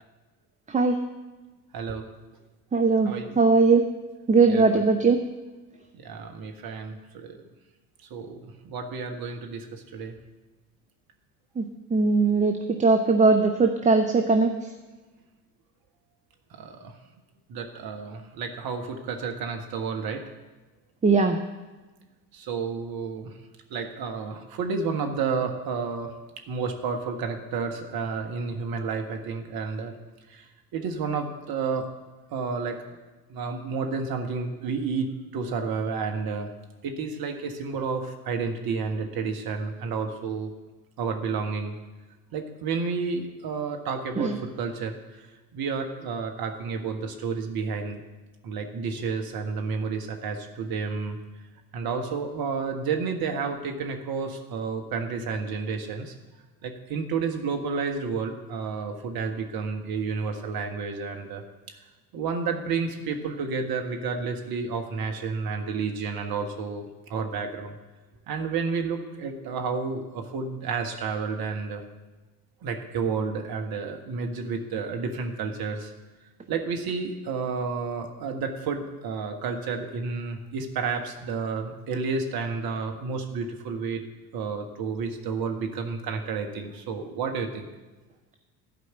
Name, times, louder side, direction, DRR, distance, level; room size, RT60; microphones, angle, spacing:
voice 1, 0.7-1.0 2.7-3.9 4.3-5.2 11.6-14.5 21.0-21.4 44.2-44.3, right 4 dB, 15° right, 5 dB, 0.7 m, -20 dB
voice 2, 1.7-2.1 3.0-3.4 4.4-4.8 5.9-7.4 8.1-8.4 8.6-10.2 16.6-16.9 17.5-20.2 22.3-23.3 23.7-26.1 26.5-29.9 30.3-30.5 30.7-31.9 32.3-33.0 33.3-35.1 35.3-36.5 36.8-40.5 41.0-41.8 42.3-45.3 45.5-48.0 48.4-51.2 51.7-56.1 56.6-61.4 62.1-67.7 68.3-71.9 72.6-75.9 76.5-84.0 84.3-87.7, right 5 dB, 45° right, 4 dB, 1.6 m, -31 dB
12.0 x 5.2 x 7.9 m, 1.2 s
figure-of-eight pair, 65°, 48 cm